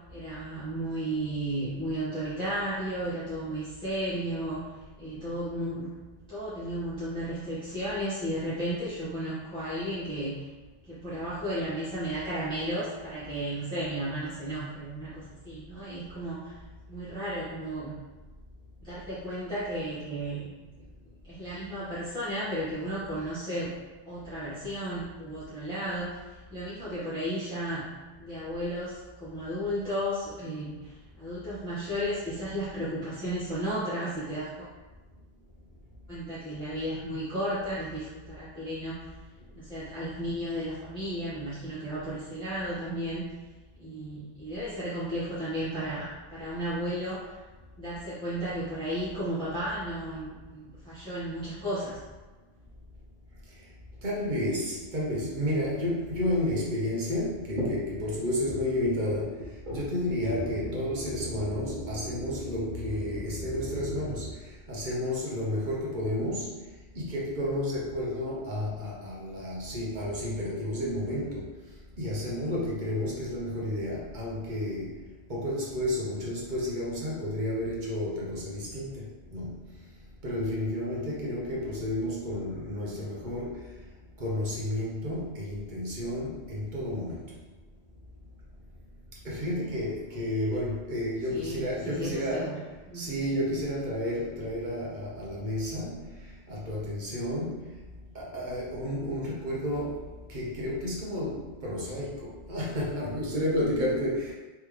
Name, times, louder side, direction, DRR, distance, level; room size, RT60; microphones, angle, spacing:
voice 1, 0.1-4.7 5.0-5.9 6.3-10.3 10.8-16.5 16.9-18.0 18.8-20.5 20.8-20.9 21.2-23.7 24.1-26.2 26.5-27.9 28.2-34.7 36.1-39.1 39.5-43.3 43.8-47.4 47.8-52.0 91.3-92.6 92.9-93.2, right 1 dB, 5° left, -13 dB, 1.3 m, -34 dB
voice 2, 54.0-59.4 59.7-64.3 64.7-66.6 67.0-71.5 72.0-75.0 75.3-79.1 79.3-79.6 80.2-83.7 84.2-87.3 89.2-92.6 92.9-96.1 96.5-97.6 98.1-100.0 100.3-104.3, left 1 dB, 45° right, -5 dB, 1.1 m, -31 dB
sound 1, 58.5-64.4, equal, 50° left, 0.6 m, -38 dB
3.4 x 3.4 x 3.3 m, 1.2 s
omnidirectional pair, 1.2 m